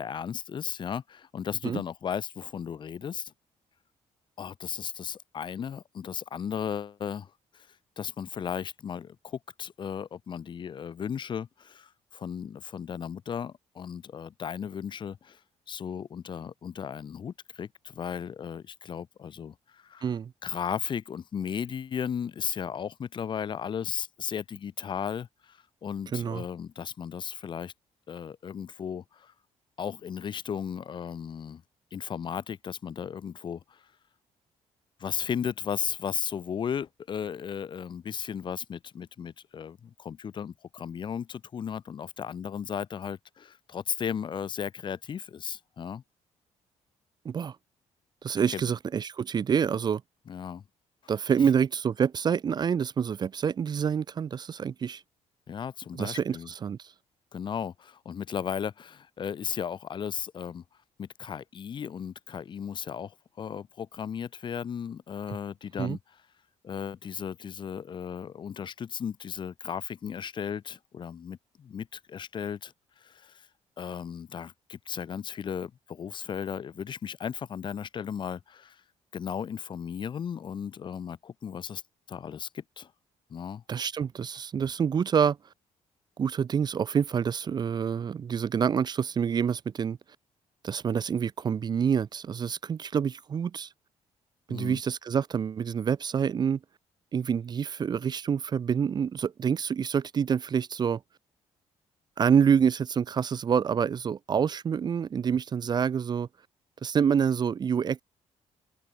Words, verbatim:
ernst ist, ja, und dass du Mhm. dann auch weißt, wovon du redest. Oh, das ist das eine. Und das andere, dass man vielleicht mal guckt, äh, ob man die, äh, Wünsche von von deiner Mutter und, äh, deine Wünsche so unter unter einen Hut kriegt, weil, äh, ich glaube, also, Mhm. Grafik und Medien ist ja auch mittlerweile alles sehr digital und, Genau. ähm, dass man das vielleicht, äh, irgendwo auch in Richtung, ähm, Informatik, dass man da irgendwo was findet, was was sowohl, äh, äh, 'n bisschen was mit mit mit, äh, Computern und Programmierung zu tun hat und auf der anderen Seite halt trotzdem, äh, sehr kreativ ist, ja? Boah, das ist ehrlich Okay. gesagt 'ne echt gute Idee. Also, Ja. da fällt mir direkt so Webseiten ein, dass man so Webseiten designen kann. Das ist eigentlich Ja, zum das wäre Beispiel. interessant. Genau. Und mittlerweile, äh, ist ja auch alles, ähm, mit K I und K I muss ja auch, äh, programmiert werden, äh, die Mhm. dann, äh, diese diese, äh unterstützend diese Grafiken erstellt oder mit mit erstellt. Ähm, da gibt's ja ganz viele Berufsfelder. Äh, würde ich mich einfach an deiner Stelle mal genau informieren und, äh, mal gucken, was es da alles gibt, ne? Das stimmt. Das ist das ist 'n guter guter Dings. Auf jeden Fall, dass äh, dieser Gedankenanstoß, den du mir gegeben hast mit den dass man das irgendwie kombiniert. Also, das könnte ich, glaube ich, gut und wie Mhm. ich das gesagt habe, mit diesen Webseiten irgendwie in die F Richtung verbinden. So denkst du, ich sollte die dann vielleicht so anlügen ist jetzt so 'n krasses Wort, aber so ausschmücken, indem ich dann sage so das nennt man dann so UX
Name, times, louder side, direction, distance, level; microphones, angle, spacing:
voice 1, 0.0-3.3 4.4-7.7 8.0-15.4 15.7-20.1 20.4-27.7 28.1-29.3 29.8-31.6 31.9-33.8 35.0-46.0 48.5-48.7 50.3-50.6 51.0-51.1 55.5-56.5 57.3-60.6 61.0-66.0 66.6-72.7 73.0-73.5 73.8-78.8 79.1-81.8 82.1-82.9 83.3-83.6 94.5-94.8, left 7 dB, 40° left, 1.8 m, -35 dB
voice 2, 20.0-20.3 26.1-26.4 47.2-47.6 48.2-50.0 51.1-55.0 55.9-56.9 65.8-66.0 83.7-85.4 86.2-90.0 90.6-93.7 94.5-96.6 97.1-101.0 102.2-106.3 106.8-108.0, right 7 dB, 35° right, 0.8 m, -27 dB
cardioid pair, 150°, 12 cm